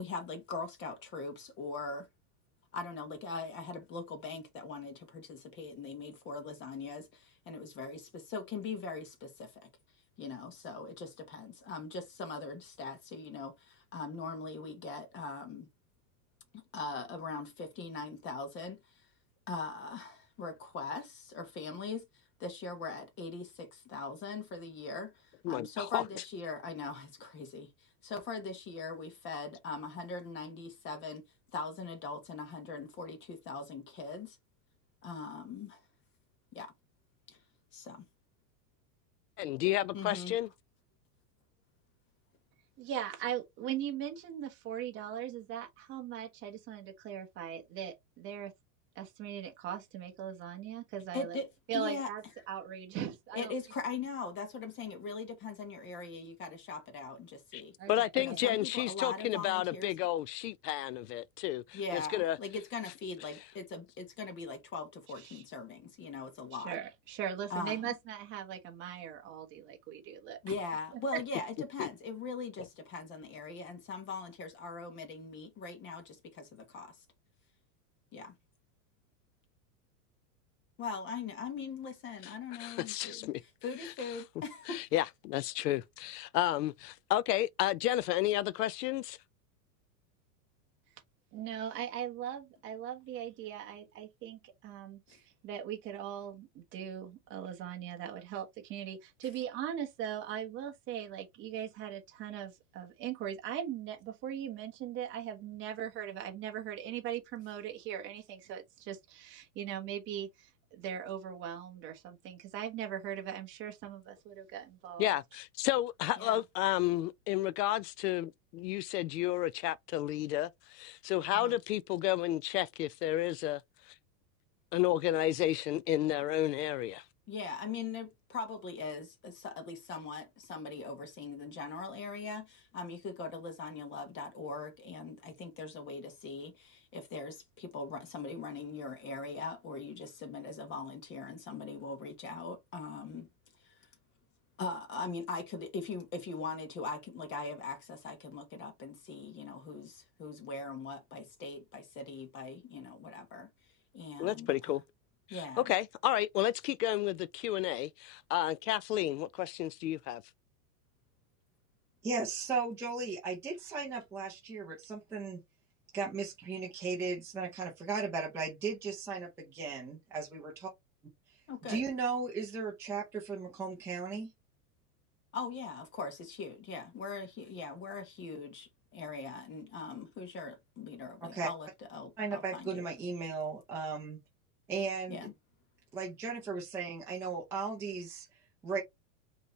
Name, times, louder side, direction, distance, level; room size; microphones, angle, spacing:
voice 1, 0.0-2.1 2.7-9.7 10.2-15.7 16.5-18.8 19.5-22.0 22.4-31.2 31.5-34.4 35.0-35.8 36.5-36.7 37.3-37.4 37.7-38.1 39.9-40.4 51.1-52.1 53.3-57.7 58.2-59.9 61.7-66.8 67.5-67.9 70.4-77.0 78.1-78.3 80.8-83.3 83.6-84.8 95.1-95.2 116.2-116.4 121.3-121.6 127.3-143.3 143.6-143.7 144.6-153.5 153.9-154.8 155.3-155.7 171.5-171.8 175.3-182.9 185.1-185.3, left 4 dB, 25° left, 1.2 m, -41 dB
voice 2, 25.4-26.0 39.4-40.5 57.5-57.6 57.9-62.4 71.8-71.9 82.2-83.4 83.8-83.9 84.7-89.2 115.0-123.6 124.7-127.0 154.2-154.8 155.3-160.2, left 14 dB, 70° left, 0.6 m, -32 dB
voice 3, 42.8-48.5 49.0-51.4 51.7-52.2 52.5-53.5 57.8-58.4 65.2-65.4 66.6-70.5 91.3-115.1, right 10 dB, 25° right, 1.1 m, -40 dB
voice 4, 162.0-165.4 165.9-170.7 171.7-174.3 181.2-181.5 182.2-184.2 184.7-185.3 185.9-188.3 188.6-188.8, right 4 dB, 5° right, 0.6 m, -36 dB
5.3 x 3.1 x 3.1 m
supercardioid pair, 160°, 49 cm